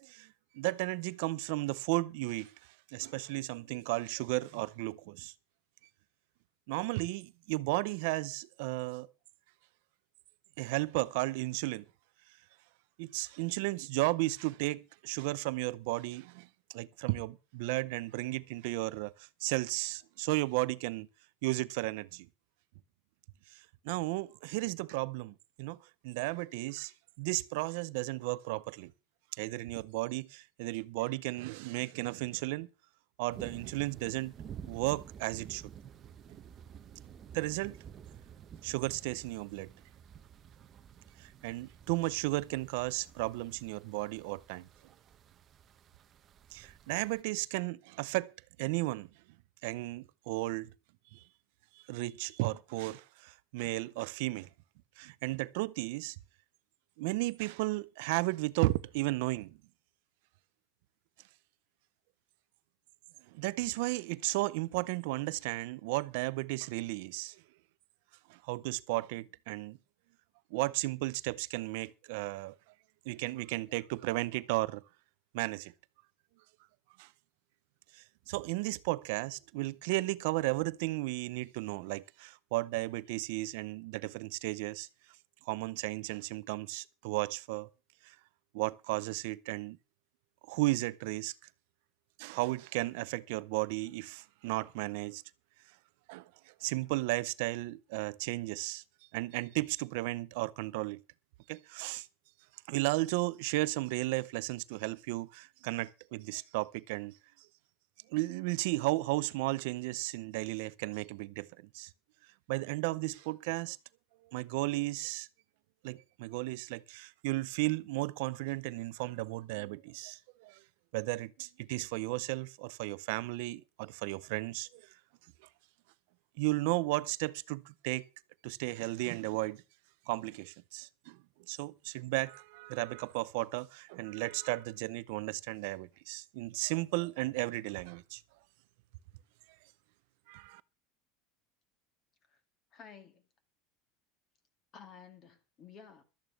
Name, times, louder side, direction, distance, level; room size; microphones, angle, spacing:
voice 1, 0.0-5.3 6.7-9.1 10.6-11.9 13.0-21.1 21.4-22.3 23.5-28.9 29.3-32.7 33.2-34.3 34.7-35.6 37.3-37.8 38.6-39.7 41.2-44.7 46.5-48.3 48.6-49.1 49.6-50.7 51.1-51.2 51.7-54.5 55.0-56.2 57.0-59.6 63.3-67.4 68.3-69.8 70.5-72.6 73.1-74.8 75.3-75.7 77.0-77.1 77.9-84.9 85.5-87.7 88.0-88.2 88.5-89.8 90.5-91.3 92.2-95.2 96.1-98.8 99.1-101.0 101.5-102.1 102.7-107.2 108.1-111.5 111.7-111.9 112.5-113.8 114.2-115.3 115.8-120.6 120.9-125.0 126.4-128.0 128.4-129.6 130.1-131.2 131.5-138.2 140.3-140.6, right 21 dB, 60° right, 0.6 m, -34 dB
sound 1, 33.3-47.2, right 8 dB, 25° right, 0.8 m, -51 dB
voice 2, 142.7-143.3 144.7-146.0, left 6 dB, 25° left, 2.3 m, -53 dB
13.0 x 9.0 x 6.3 m
cardioid pair, 180°, 0 cm